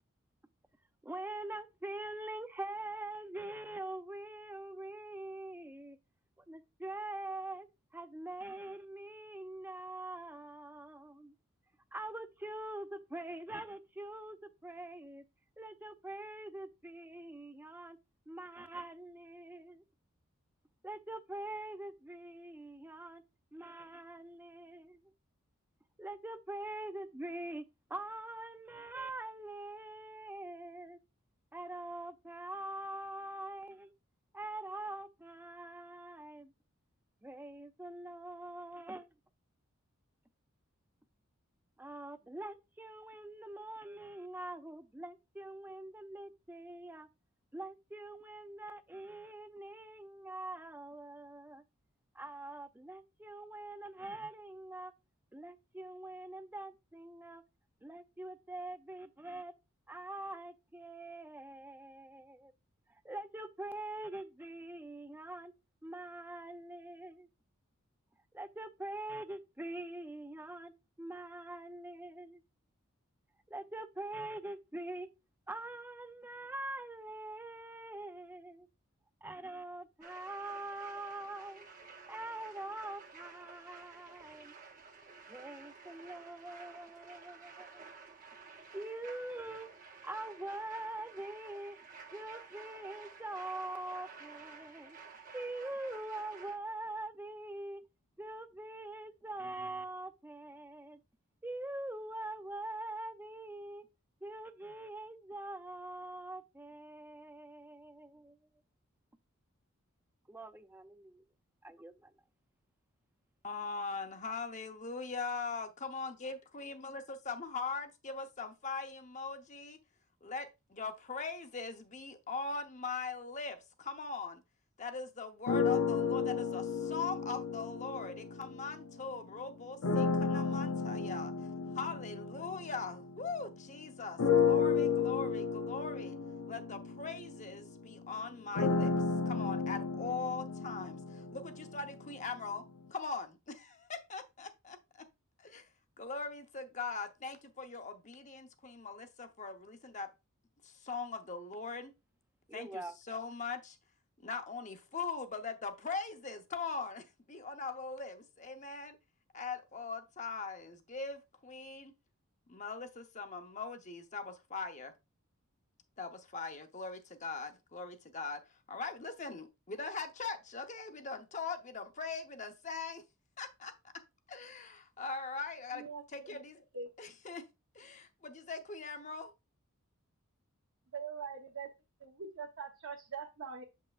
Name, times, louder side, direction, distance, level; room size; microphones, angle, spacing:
voice 1, 1.0-6.0 6.5-7.7 7.9-11.3 11.9-15.2 15.6-18.0 18.3-19.8 20.8-23.2 23.5-25.0 26.0-31.0 31.5-33.9 34.3-36.5 37.2-39.1 41.8-47.1 47.5-51.6 52.1-54.9 55.3-57.4 57.8-59.5 59.9-62.5 63.0-65.5 65.8-67.3 68.3-70.7 71.0-72.4 73.5-75.1 75.5-78.7 79.2-81.7 82.1-84.6 85.3-87.9 88.7-91.8 92.1-95.0 95.3-97.8 98.2-101.0 101.4-103.9 104.2-108.4 110.3-111.2 111.6-112.1 152.5-153.0, right 2 dB, 10° right, 0.4 m, -44 dB
sound 1, 80.0-96.6, right 5 dB, 40° right, 1.0 m, -53 dB
voice 2, 113.4-119.8 120.2-124.4 124.8-131.3 131.7-136.2 136.5-138.9 139.3-142.6 142.9-144.8 145.4-145.7 146.0-150.1 150.6-151.9 152.5-153.8 154.2-159.0 159.3-161.9 162.5-164.9 166.0-168.4 168.7-173.0 173.4-173.7 174.3-175.9 176.1-176.6 177.0-177.4 177.7-179.3, left 4 dB, 35° left, 0.8 m, -41 dB
sound 2, 125.5-129.0 129.8-133.6 134.2-142.1, left 5 dB, 80° left, 0.6 m, -33 dB
voice 3, 175.7-176.4 176.7-176.9 180.9-181.7 182.0-183.6, right 5 dB, 65° right, 1.0 m, -43 dB
7.4 x 5.5 x 2.4 m
head